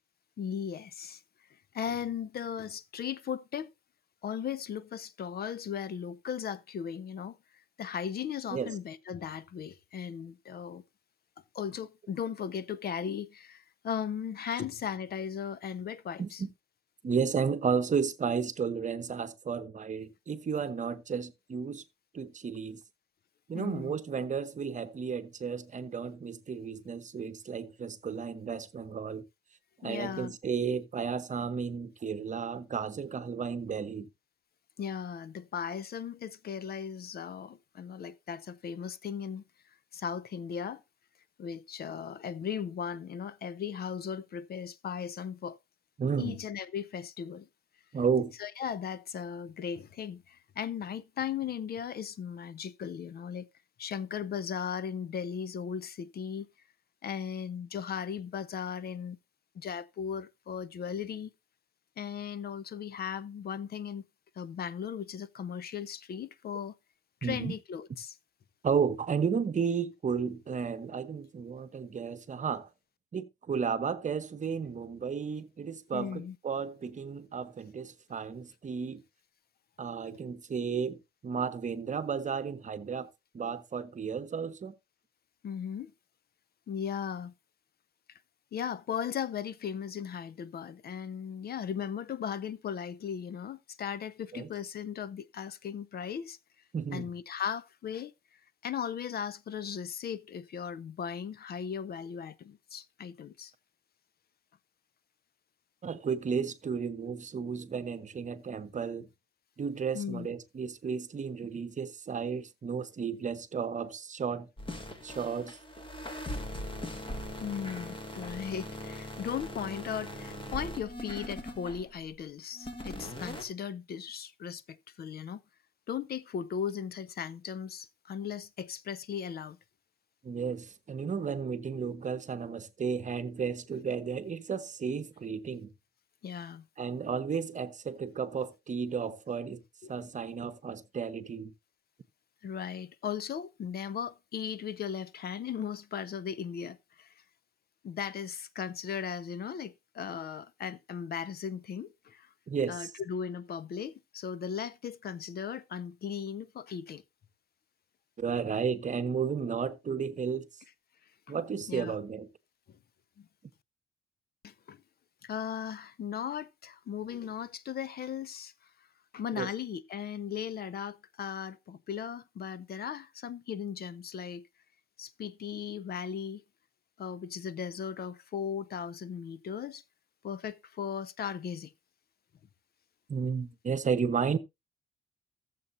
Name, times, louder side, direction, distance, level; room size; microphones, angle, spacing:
voice 1, 0.4-1.2 1.5-3.7 4.2-10.8 11.5-16.4 23.5-23.9 29.8-30.3 34.8-39.4 39.9-40.8 41.4-45.6 46.2-47.5 48.4-53.5 53.8-56.5 57.0-59.2 59.5-61.3 62.0-64.0 64.4-66.7 67.2-68.2 75.9-76.4 80.1-80.2 85.4-85.9 86.7-87.3 88.5-96.4 96.9-98.1 98.6-103.5 109.9-110.3 117.4-125.4 125.9-129.6 136.2-136.7 139.8-140.1 142.4-147.1 147.8-152.3 152.7-157.0 161.7-162.0 163.2-163.3 164.4-164.8 165.2-168.5 169.1-174.4 175.0-176.4 177.0-179.8 180.2-181.7, left 8 dB, 50° left, 0.6 m, -37 dB
voice 2, 16.2-16.5 17.0-21.8 22.1-22.8 23.5-29.2 29.8-34.1 46.0-46.4 47.9-48.3 67.2-67.5 68.6-72.7 73.1-79.0 79.8-83.1 83.3-84.7 94.3-94.5 96.7-97.1 105.8-109.1 109.6-114.5 115.0-115.6 130.2-135.7 136.8-139.6 139.9-141.5 152.5-152.9 158.2-160.5 161.3-162.3 169.4-169.5 183.1-184.4, right 6 dB, 40° right, 1.0 m, -33 dB
sound 1, 114.6-122.0 122.6-123.4, left 1 dB, 25° left, 1.9 m, -40 dB
14.0 x 7.6 x 2.7 m
cardioid pair, 90°, 20 cm